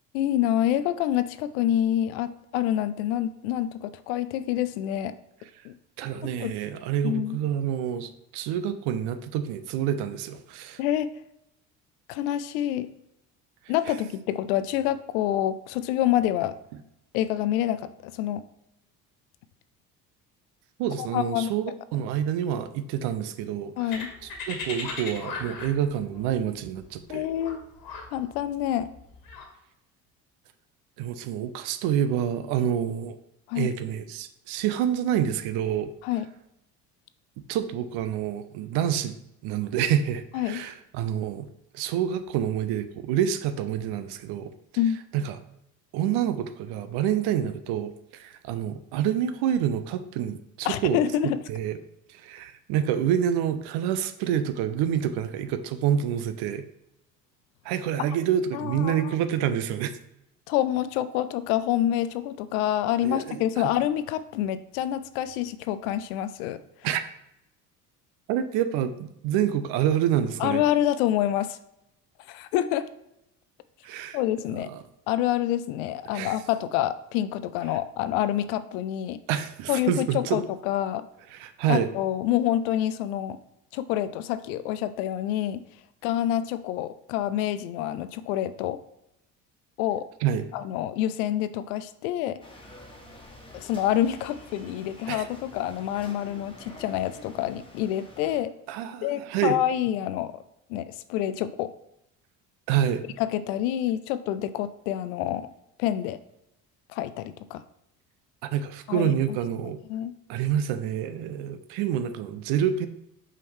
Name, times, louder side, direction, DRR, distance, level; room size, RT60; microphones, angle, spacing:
voice 1, 0.1-5.1 5.6-5.7 6.2-6.5 7.0-7.4 10.8-11.1 12.1-12.9 13.7-16.5 17.1-18.4 21.0-21.5 23.8-24.1 27.1-27.6 28.1-28.9 33.5-33.7 36.0-36.3 40.3-40.6 44.8-45.0 50.6-51.4 58.5-59.1 60.5-66.6 70.4-71.6 72.3-72.9 74.1-74.7 75.1-79.2 79.7-81.1 81.7-83.4 83.7-85.6 86.0-88.8 89.8-90.1 90.5-92.4 93.5-98.5 99.0-100.3 100.7-101.7 103.2-105.5 105.8-106.2 106.9-107.6 108.9-109.4 109.9-110.1, left 12 dB, 65° left, 13 dB, 0.6 m, -27 dB
voice 2, 6.0-10.8 20.8-23.9 24.2-27.3 31.0-33.2 33.6-35.9 37.5-39.1 39.4-41.5 41.7-44.5 45.1-45.4 45.9-51.0 51.5-51.8 52.1-56.7 57.6-59.9 63.0-63.7 66.8-67.0 68.3-70.6 73.8-74.2 74.6-74.8 76.1-76.4 79.3-80.4 81.3-81.9 90.2-90.5 95.1-95.3 98.7-99.6 102.7-103.1 108.4-109.8 110.3-112.9, right 9 dB, 55° right, 11 dB, 0.7 m, -27 dB
sound 1, 23.9-29.5, left 4 dB, 45° left, 1.7 m, -38 dB
sound 2, 92.4-98.4, left 1 dB, 10° left, 1.5 m, -47 dB
5.5 x 5.2 x 3.3 m, 0.82 s
hypercardioid pair, 60°, 47 cm